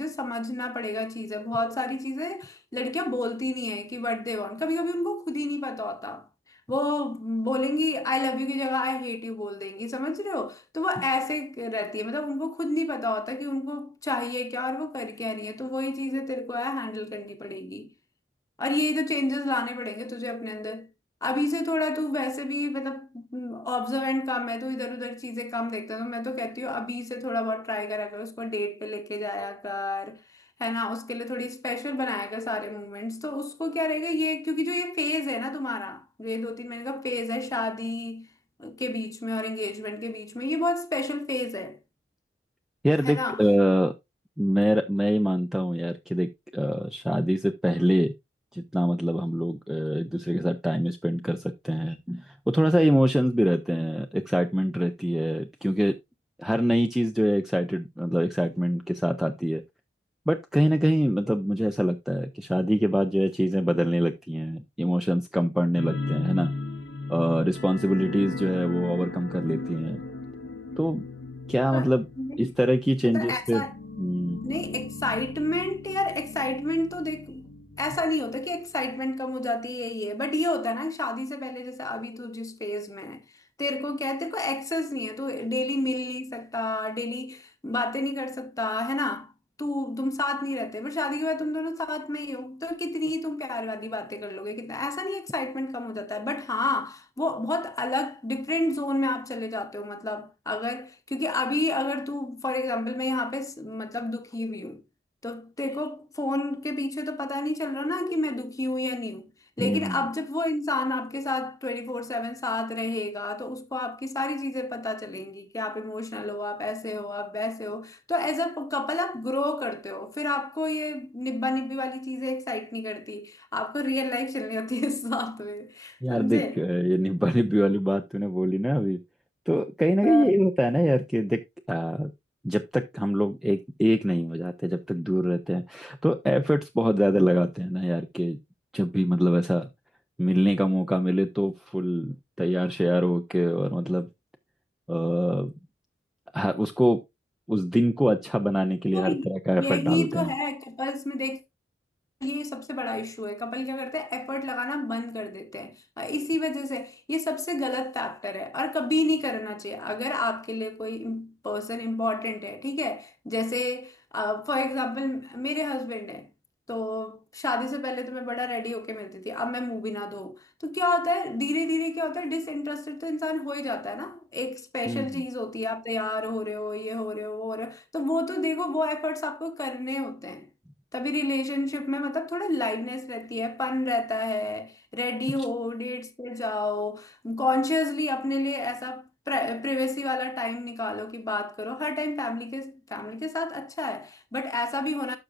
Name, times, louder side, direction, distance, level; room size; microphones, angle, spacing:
voice 1, 0.0-17.9 18.6-20.9 21.2-38.3 38.6-41.8 43.0-43.4 71.7-71.9 72.2-72.4 73.0-73.7 74.4-77.5 77.8-83.2 83.6-89.3 89.6-104.8 105.2-109.3 109.6-126.6 130.0-130.4 148.9-151.4 152.2-166.3 166.7-180.5 180.9-195.2, left 2 dB, 20° left, 1.0 m, -30 dB
voice 2, 42.8-43.9 44.4-48.1 48.5-56.0 56.4-59.6 60.3-66.5 67.1-70.0 70.8-71.0 71.5-72.0 72.4-73.6 74.0-74.4 109.6-110.0 126.0-129.0 129.5-131.4 131.7-132.1 132.4-138.4 138.7-139.7 140.2-144.1 144.9-145.5 146.3-147.0 147.5-150.3 174.9-175.1, equal, ahead, 0.4 m, -24 dB
sound 1, 65.8-79.0 79.3-79.5 79.9-80.0, left 3 dB, 65° left, 1.0 m, -36 dB
11.5 x 6.0 x 2.5 m
head